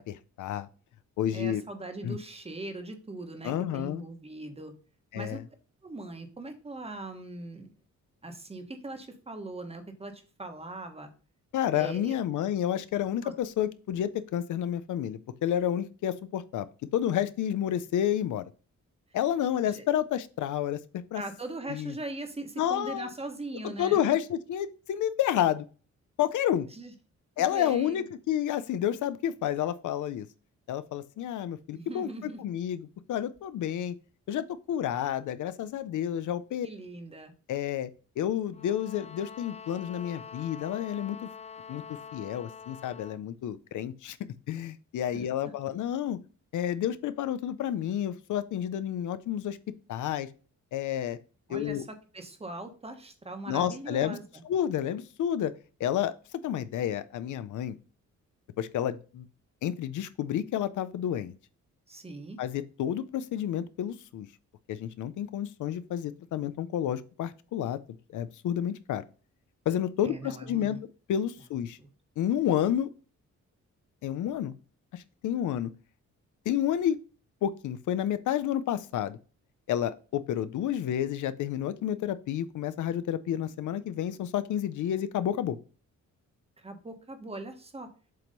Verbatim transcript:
apertar. É a Hoje saudade do cheiro, de tudo, né, que tem Aham. envolvido. Mas o É. tua mãe, como é que ela, hum, assim, o que que ela te falou, né, o que que ela te falava, Cara, a eh minha mãe, eu acho que era a única quan pessoa que podia ter câncer na minha família, porque ela era a única que ia suportar, porque todo o resto ia esmorecer e ir embora. Ela não, ela é É super alto astral, ela é super pra Ah, todo o resto cima. já ia se se condenar Nossa! sozinho, Todo o né. resto tinha sido enterrado, qualquer um. Ge Ela é a única gente. que, assim, Deus sabe o que faz, ela fala isso. Ela fala assim: "Ah, meu filho, que bom que foi comigo, porque olha, eu tô bem, eu já tô curada, graças a Deus, eu já ope" Que linda. É, eu Deus é Deus tem planos na minha vida, ela ela é muito f muito fiel, assim, sabe, ela é muito crente. E aí ela fala: "Não, eh, Deus preparou tudo pra mim, eu sou atendida em ótimos hospitais, eh, Olha eu" só que pessoa alto astral Nossa, ela é maravilhosa. absurda, ela é absurda. Ela pra você ter uma ideia, a minha mãe, depois que ela entre descobrir que ela estava doente, Sim. fazer todo o procedimento pelo SUS, porque a gente não tem condições de fazer tratamento oncológico particular, é absurdamente caro. Fazendo todo o É, não, é um procedimento pelo é SUS. absurdo. Em um ano é um ano? Acho que tem um ano. Tem um ano e pouquinho, foi na metade do ano passado. Ela operou duas vezes, já terminou a quimioterapia, começa a radioterapia na semana que vem, são só quinze dias e acabou, acabou. Acabou, acabou, olha só.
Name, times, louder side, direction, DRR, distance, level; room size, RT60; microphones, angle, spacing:
voice 1, 0.1-0.7 1.2-1.6 2.0-2.2 3.4-4.0 5.1-5.4 11.5-16.7 16.9-18.4 19.1-20.8 21.1-21.2 21.7-21.9 22.6-23.1 23.6-25.6 26.2-26.7 27.4-30.3 30.7-33.9 34.3-36.7 37.5-37.9 38.2-41.2 41.7-44.2 44.5-46.2 46.5-49.6 49.9-50.3 50.7-51.2 51.5-51.8 53.5-54.2 54.4-55.5 55.8-56.1 56.4-57.8 58.6-59.2 59.6-61.3 62.4-64.3 64.7-67.8 68.1-69.0 69.7-70.8 71.1-71.8 72.2-72.9 74.0-74.5 74.9-75.7 76.5-77.0 77.4-79.2 79.7-85.6, left 10 dB, 85° left, 14 dB, 0.6 m, -30 dB
voice 2, 1.3-4.7 5.1-5.4 5.8-7.7 8.2-11.1 11.7-12.2 13.2-13.3 19.6-19.8 21.1-24.0 26.7-26.9 27.4-28.1 31.7-32.4 36.6-37.3 45.1-45.5 51.5-51.9 52.1-54.4 61.9-62.4 70.0-70.8 71.8-71.9 86.6-87.9, right 2 dB, 20° right, 7 dB, 1.2 m, -40 dB
sound 1, 38.5-43.2, left 6 dB, 20° left, 0.4 m, -45 dB
7.6 x 3.1 x 5.2 m, 0.37 s
cardioid pair, 125°, 30 cm